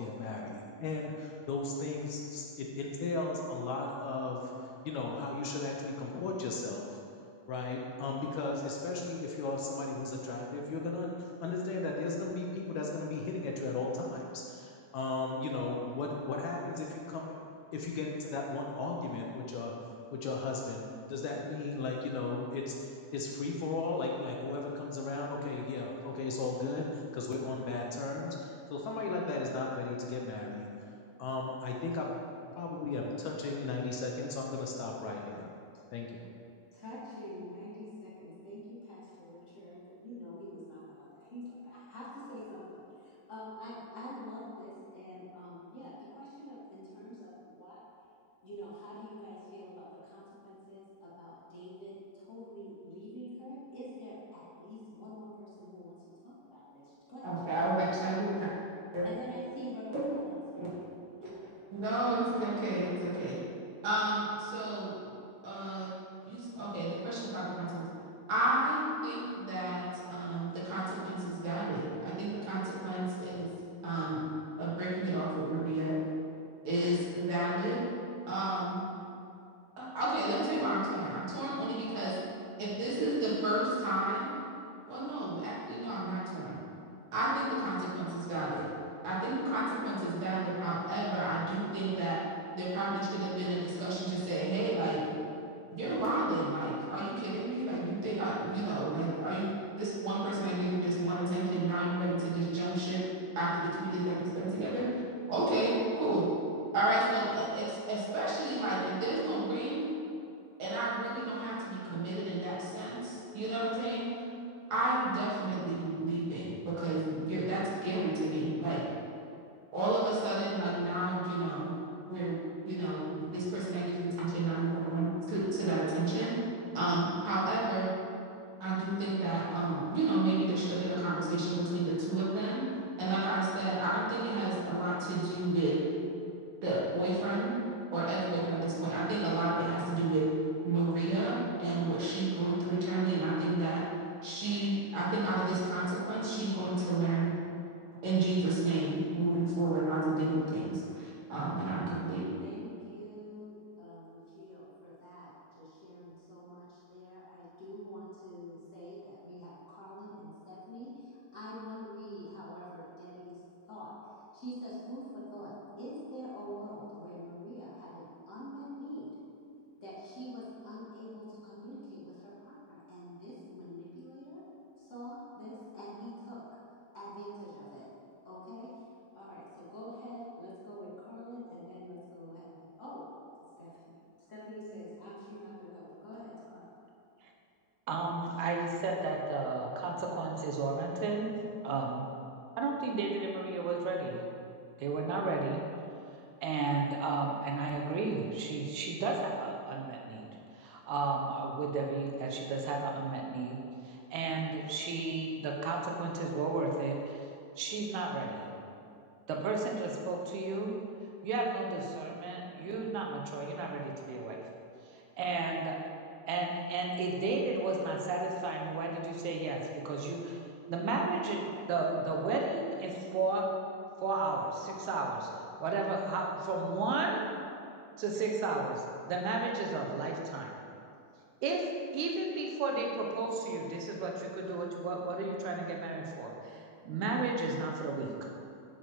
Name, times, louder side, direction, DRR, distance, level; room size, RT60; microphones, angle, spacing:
voice 1, 0.0-7.0 7.5-17.4 17.7-19.7 20.1-30.9 31.2-32.1 32.6-35.5 35.9-36.3, left 3 dB, 80° left, 0 dB, 1.7 m, -36 dB
voice 2, 36.7-47.8 48.4-55.9 56.2-57.6 59.0-61.5 152.4-163.4 163.7-169.1 169.8-174.4 174.8-176.4 176.9-177.9 178.2-178.8 179.1-183.0 183.6-183.8 184.3-186.6, equal, 30° left, -9 dB, 1.5 m, -46 dB
voice 3, 57.2-58.5 58.9-59.1 59.9-60.0 60.5-60.7 61.7-63.4 63.8-64.9 65.4-65.9 66.2-67.9 68.3-73.5 73.8-74.2 74.6-76.0 76.6-77.8 78.3-78.9 79.8-82.1 82.6-84.3 84.9-86.6 87.1-88.7 89.0-92.2 92.6-95.0 95.7-99.5 99.8-103.0 103.4-105.0 105.3-106.3 106.7-109.9 110.6-114.1 114.7-118.8 119.7-121.7 122.1-122.4 122.7-126.4 126.7-127.9 128.6-135.8 136.6-137.6 137.9-140.3 140.6-143.8 144.2-147.4 148.0-152.2, right 2 dB, 55° right, -8 dB, 2.7 m, -32 dB
voice 4, 187.9-192.0 192.6-194.2 194.8-195.6 196.4-200.3 200.5-203.6 203.8-207.3 207.6-208.5 209.3-210.8 211.2-214.4 214.9-215.8 216.3-220.4 220.7-223.4 224.0-227.3 228.0-230.6 231.4-231.7 231.9-238.3, right 3 dB, 70° right, 1 dB, 2.0 m, -33 dB
8.8 x 6.9 x 3.1 m, 2.5 s
omnidirectional pair, 3.9 m